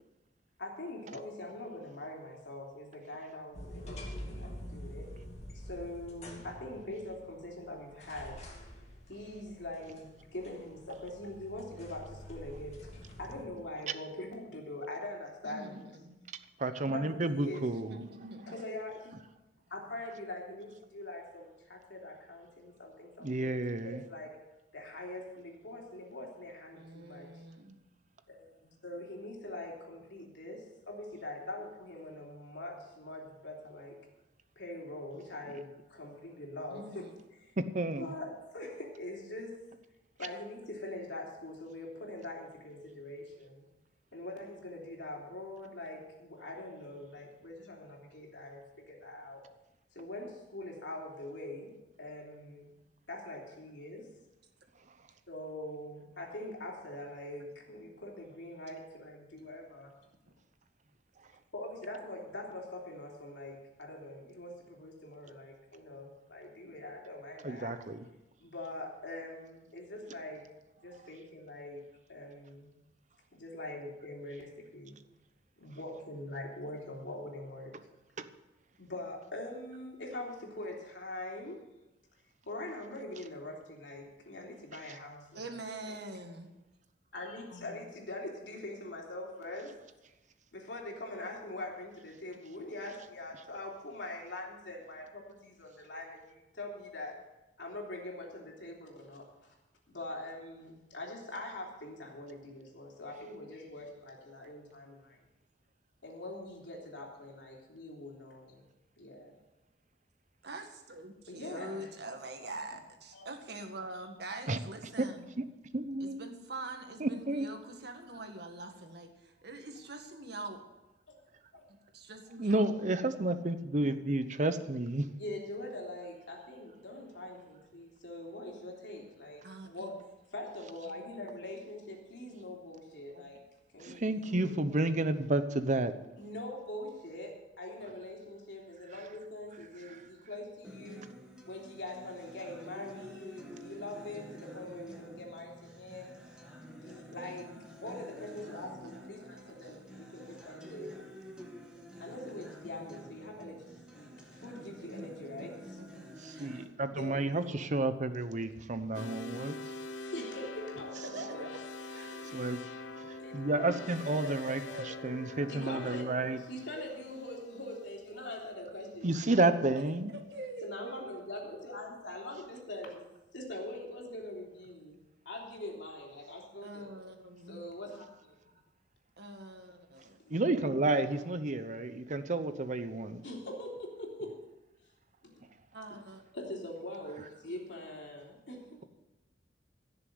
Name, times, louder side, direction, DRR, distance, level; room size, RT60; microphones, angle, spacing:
voice 1, 0.6-5.0 5.5-8.4 9.1-15.8 16.9-17.7 18.5-19.2 19.7-23.5 23.8-24.3 24.7-27.3 28.3-33.9 34.5-37.5 37.8-39.6 40.2-43.7 44.1-49.4 49.9-51.7 52.0-52.7 53.1-54.1 55.3-59.9 61.5-67.7 68.4-70.4 70.8-71.8 72.1-72.7 73.3-75.0 75.6-77.9 78.8-81.6 82.5-85.4 85.8-86.0 87.1-89.7 90.5-97.2 97.6-99.5 99.9-105.2 106.0-108.6 109.0-109.3 111.3-111.9 112.7-112.8 113.1-113.3 121.5-121.6 125.2-130.0 130.3-133.4 133.7-134.7 135.2-135.3 136.2-141.1 141.4-146.1 146.7-147.6 147.8-150.9 152.0-153.6 153.9-155.6 157.0-157.5 160.1-161.5 163.2-163.3 163.7-163.8 165.5-166.1 166.5-169.5 170.6-173.0 173.3-175.0 175.2-176.9 177.5-178.3 183.2-184.4 185.2-185.4 185.9-186.0 186.3-188.8, left 1 dB, 70° left, -1 dB, 3.5 m, -43 dB
sound 1, 3.5-13.4, equal, 40° left, 2.5 m, -47 dB
voice 2, 15.4-16.2 17.7-18.6 26.8-27.8 36.7-37.2 85.3-86.5 104.4-104.5 110.4-115.3 116.0-120.6 121.9-122.6 129.4-129.9 133.1-133.3 147.2-148.0 148.4-149.8 154.7-155.5 155.8-156.8 160.9-162.6 164.2-165.2 166.7-166.8 169.8-171.2 176.6-177.6 179.2-180.2 185.7-186.2, right 2 dB, 60° right, 5 dB, 1.9 m, -45 dB
voice 3, 16.6-18.0 23.2-24.0 37.6-38.1 67.4-68.1 78.2-78.3 114.5-114.6 115.0-115.1 115.4-115.5 115.7-116.2 117.0-117.5 122.4-125.1 133.8-136.0 139.8-140.0 156.2-159.6 162.2-162.6 163.0-164.6 165.0-166.4 169.0-170.1 180.3-183.2, right 2 dB, 40° right, 12 dB, 0.9 m, -31 dB
Acoustic guitar, 140.6-156.7, equal, 5° right, 2.0 m, -50 dB
Phone Notifications, 158.9-167.9, left 2 dB, 90° left, 0.8 m, -44 dB
16.0 x 6.9 x 7.9 m, 1.0 s
head